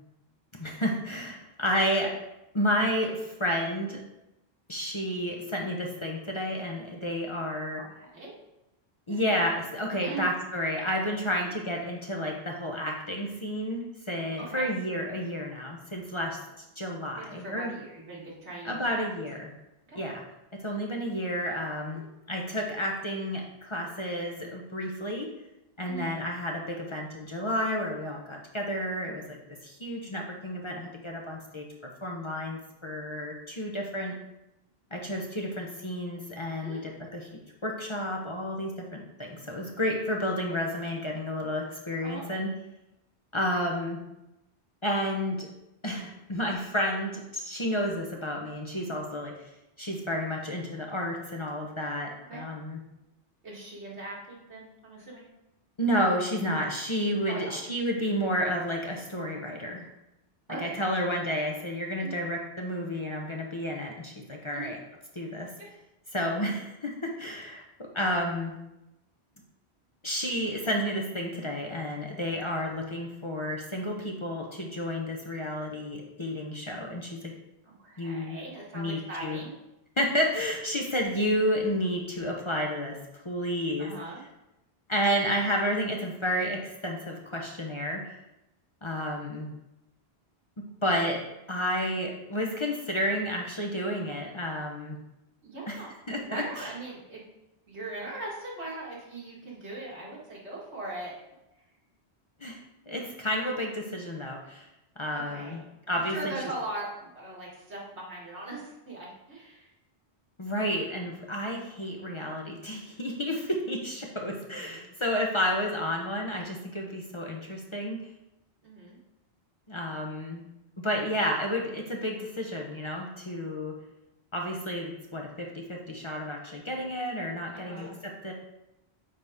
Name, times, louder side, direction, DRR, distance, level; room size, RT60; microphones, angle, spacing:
voice 1, 0.6-2.1 2.5-4.0 4.7-7.8 9.1-16.4 16.8-17.7 18.6-19.5 20.0-20.2 20.6-22.0 22.3-25.3 25.8-29.4 29.6-31.7 32.0-34.1 34.9-37.3 37.6-42.5 43.3-44.0 44.8-45.5 45.8-49.3 49.8-52.8 55.8-59.9 60.6-64.8 65.2-65.5 66.1-68.5 70.0-77.3 78.0-78.4 78.7-79.4 80.0-83.0 83.2-83.9 84.9-88.1 88.8-89.5 90.8-91.2 91.5-95.0 95.7-95.8 96.1-96.7 102.4-102.6 102.9-104.7 105.0-105.6 105.9-106.3 110.4-118.1 119.7-120.5 120.8-123.7 124.3-128.3, equal, 30° left, 0 dB, 0.8 m, -31 dB
voice 2, 7.8-8.3 9.1-9.2 10.0-10.3 11.3-11.5 14.4-14.7 17.1-19.0 19.9-20.0 21.9-22.1 25.8-26.1 36.6-36.8 42.0-42.3 52.3-52.4 53.4-55.3 57.3-57.6 60.5-60.9 62.0-62.1 64.5-64.7 77.6-79.5 83.8-84.2 95.4-95.9 96.3-97.2 97.7-101.2 105.1-105.6 105.9-109.7 114.3-114.9 118.6-119.0 127.5-127.9, right 2 dB, 85° right, -4 dB, 2.1 m, -40 dB
8.6 x 4.1 x 3.5 m, 0.91 s
omnidirectional pair, 1.1 m